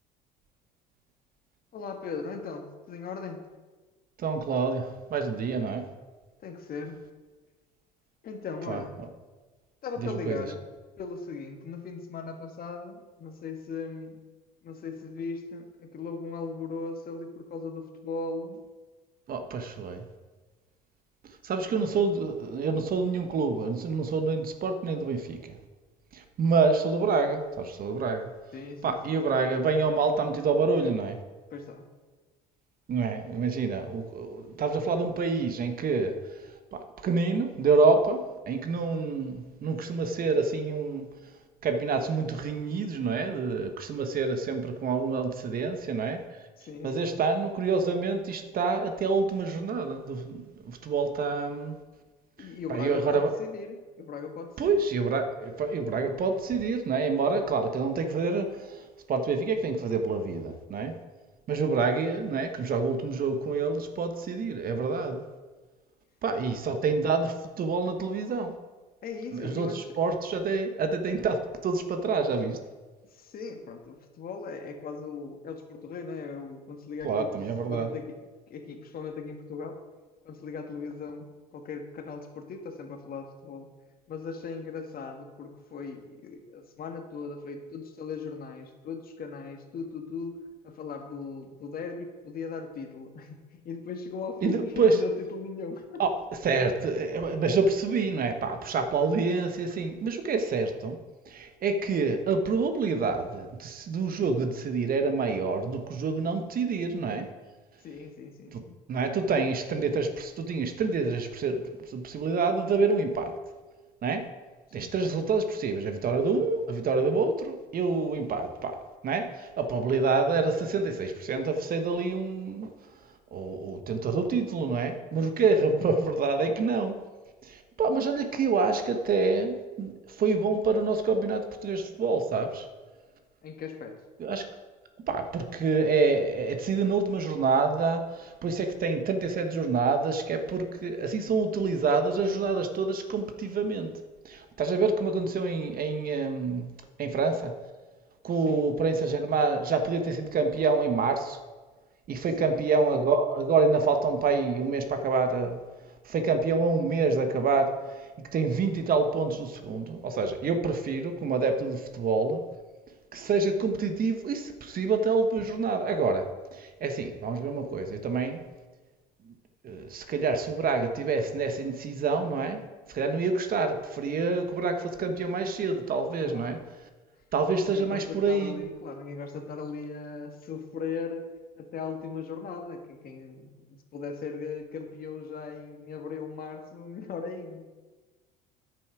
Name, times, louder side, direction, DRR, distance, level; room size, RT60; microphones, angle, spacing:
voice 1, 1.7-3.5 6.4-7.0 8.2-8.9 9.8-10.6 11.0-14.2 14.6-18.6 28.5-29.4 31.5-31.9 46.6-47.2 52.4-54.8 69.0-69.9 73.1-78.2 78.5-79.8 80.2-83.7 84.1-96.0 107.8-108.8 114.7-114.9 133.4-134.0 148.4-148.7 152.4-152.6 176.2-176.5 177.6-181.3 181.6-187.7, left 4 dB, 45° left, 5 dB, 1.6 m, -38 dB
voice 2, 4.2-5.9 8.7-9.1 10.0-10.4 19.3-20.0 21.4-25.6 26.1-28.3 28.8-31.2 32.9-36.1 36.7-41.1 41.6-46.2 46.8-51.8 52.4-53.3 54.6-61.0 61.5-65.2 66.2-68.5 69.3-72.6 77.0-77.9 94.4-95.0 96.0-96.2 96.4-101.0 101.3-107.3 108.5-108.6 108.9-113.3 114.0-114.3 114.7-122.7 123.3-126.9 127.4-132.7 134.2-134.5 135.1-143.9 144.2-146.7 147.0-147.5 148.2-151.4 152.1-155.6 156.0-162.4 163.1-166.3 166.5-168.4 169.3-169.4 169.6-172.6 172.9-176.6 177.3-178.6, right 4 dB, 45° right, 7 dB, 1.3 m, -27 dB
10.0 x 7.6 x 4.9 m, 1.3 s
hypercardioid pair, 65°, 21 cm